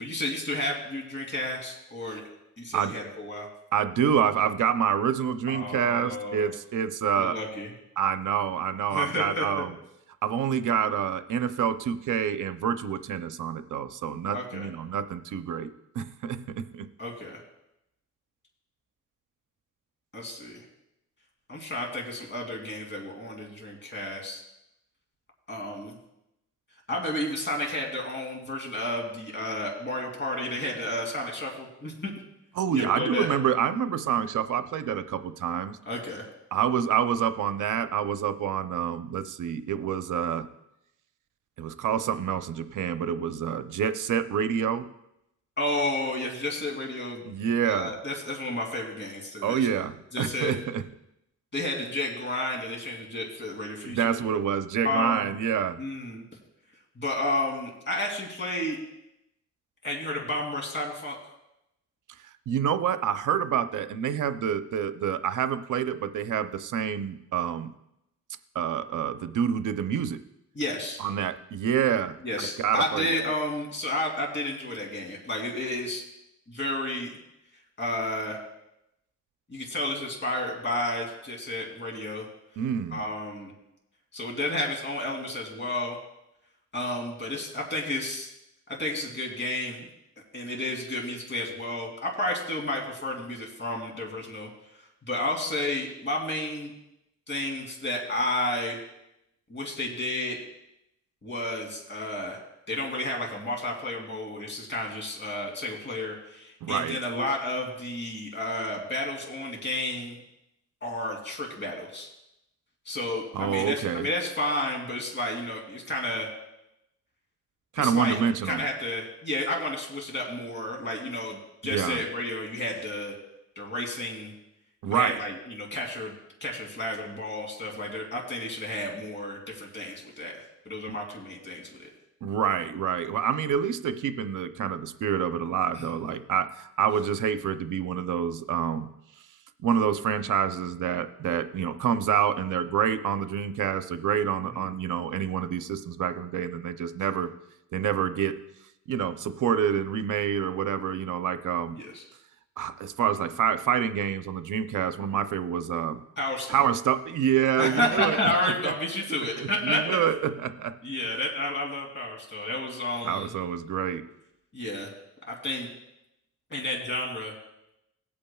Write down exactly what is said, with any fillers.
But you said you still have your Dreamcast, or you said I, you had it for a while? I do. I've I've got my original Dreamcast. Oh, it's it's uh. Lucky. I know. I know. I've got um. I've only got uh N F L two K and virtual tennis on it though, so nothing okay. you know nothing too great. Okay. Let's see. I'm trying to think of some other games that were on the Dreamcast. Um. I remember even Sonic had their own version of the uh, Mario Party. They had the uh, Sonic Shuffle. Oh yeah, I do that? remember. I remember Sonic Shuffle. I played that a couple times. Okay. I was I was up on that. I was up on. Um, let's see. It was uh, it was called something else in Japan, but it was uh, Jet Set Radio. Oh yes, Jet Set Radio. Yeah, uh, that's that's one of my favorite games. Too. Oh that's yeah. Jet Set. They had the Jet Grind, and they changed the Jet Set Radio feature. That's what it was. Jet um, Grind. Yeah. Mm, But um, I actually played. Have you heard of Bomber's Cyberpunk? You know what? I heard about that, and they have the the the. I haven't played it, but they have the same um, uh, uh, the dude who did the music. Yes. On that, yeah. Yes, I, I did. Um, so I, I did enjoy that game. Like it is very. Uh, you can tell it's inspired by Jet Set Radio. Mm. Um, so it does have its own elements as well. Um, but it's I think it's I think it's a good game, and it is good musically as well. I probably still might prefer the music from the original, but I'll say my main things that I wish they did was uh, they don't really have like a multiplayer mode. It's just kind of just uh, single player, right. And then a lot of the uh, battles on the game are trick battles. So I oh, mean, that's, okay. I mean that's fine, but it's like you know it's kind of. Kind of one dimensional. Kind of have to, yeah. I want to switch it up more. Like you know, Just yeah. Set Radio. You had the the racing, right? Had, like you know, capture capture the flag or the ball stuff like that. I think they should have had more different things with that. But those are my two main things with it. Right, right. Well, I mean, at least they're keeping the kind of the spirit of it alive, though. Like I, I would just hate for it to be one of those. Um, one of those franchises that that you know comes out and they're great on the Dreamcast, they're great on on you know any one of these systems back in the day, and then they just never they never get you know supported and remade or whatever. You know, like um, yes. As far as like fight, fighting games on the Dreamcast, one of my favorite was uh, Power Stone. Power Stone. Yeah, I already beat you to it. You know it. Yeah, that, I, I love Power Stone. That was um, Power Stone was great. Yeah, I think in that genre.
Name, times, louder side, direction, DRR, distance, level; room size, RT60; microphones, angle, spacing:
voice 1, 0.0-2.2 2.6-3.5 5.5-6.5 7.2-7.7 8.9-9.7 14.3-14.7 17.0-17.4 20.1-20.6 21.5-24.4 25.5-25.9 26.9-32.1 32.7-33.3 35.9-36.3 45.6-47.3 47.6-49.8 50.1-50.5 51.5-54.2 54.8-55.3 55.8-56.2 57.0-58.8 59.8-61.2 70.5-71.0 72.2-76.0 76.5-77.2 77.8-78.4 79.5-82.3 82.9-83.5 84.1-86.0 86.7-88.3 88.7-89.9 90.3-94.5 95.0-96.7 97.3-98.8 99.5-100.4 101.2-102.4 102.7-110.2 110.8-112.1 112.8-116.3 117.8-123.1 123.6-124.3 124.8-130.3 130.6-131.9 135.7-135.9 144.6-144.7 151.7-152.0 156.2-156.6 157.6-160.0 160.8-163.3 164.5-164.9 165.3-165.7 166.5-167.3, left 1 dB, 35° left, 1 dB, 2.8 m, -31 dB
voice 2, 3.7-7.4 8.0-9.7 10.2-15.7 15.9-16.9 32.6-35.8 36.5-40.5 41.6-44.9 47.3-47.9 49.4-50.8 53.8-55.8 62.5-67.7 68.5-70.2 71.0-72.2 72.6-73.1 82.6-83.0 106.6-107.0 113.3-114.1 117.7-118.6 121.6-122.0 124.8-125.2 130.9-131.0 132.2-138.9 139.6-147.3 147.7-148.4 148.9-151.8 152.6-156.0 156.5-158.2 158.6-158.7 159.4-160.7 163.0-164.0, right 9 dB, 85° right, 11 dB, 0.6 m, -27 dB
19.0 x 8.6 x 2.3 m, 0.85 s
cardioid pair, 85°, 31 cm